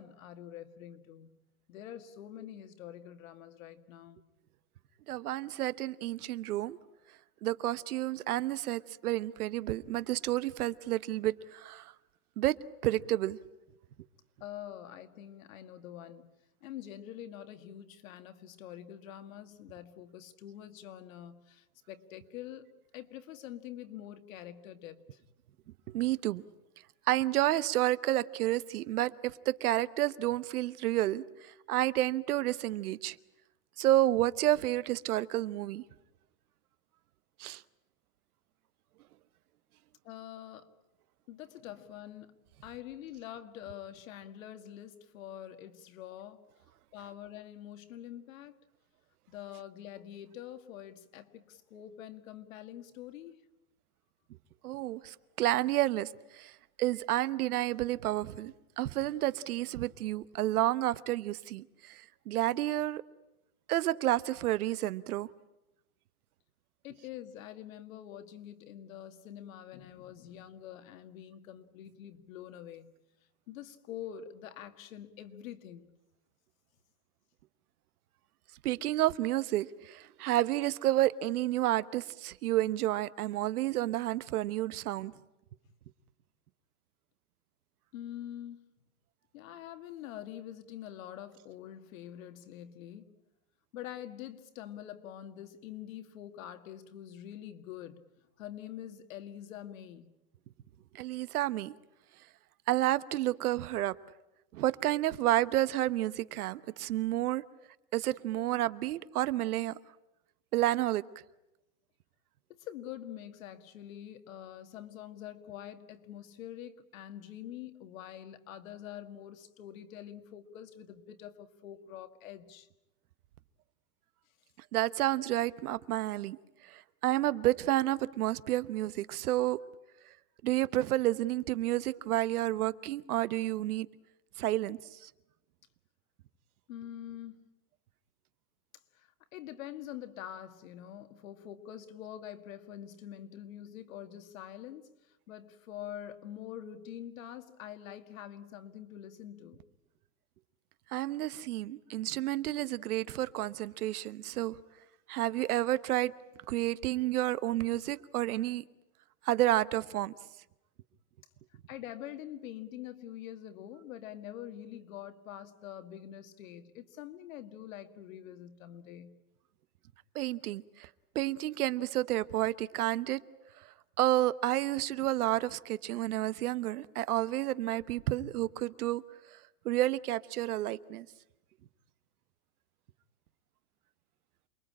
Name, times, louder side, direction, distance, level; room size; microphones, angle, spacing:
voice 1, 0.0-1.4 1.7-4.3 14.4-22.7 22.9-25.2 40.0-40.7 41.3-46.5 46.9-48.6 49.3-53.4 66.8-73.0 73.5-76.0 87.9-88.7 89.3-93.1 93.7-98.0 98.4-100.2 112.5-122.7 136.7-137.5 138.9-149.6 161.7-169.2, left 11 dB, 65° left, 2.1 m, -45 dB
voice 2, 5.1-6.8 7.4-11.9 12.4-12.6 12.8-13.4 25.9-26.4 27.1-33.2 33.8-35.8 37.4-37.6 54.6-56.5 56.8-63.0 63.7-65.3 78.6-85.1 100.9-101.7 102.7-104.0 104.5-107.4 107.9-109.8 110.5-111.0 124.7-126.4 126.6-129.6 130.4-133.9 134.4-135.1 150.9-154.6 155.1-156.1 156.5-158.6 159.2-160.1 170.1-170.9 171.1-173.2 174.0-179.0 179.6-181.1, right 15 dB, 80° right, 1.1 m, -30 dB
28.5 x 21.5 x 8.7 m
supercardioid pair, 170°, 44 cm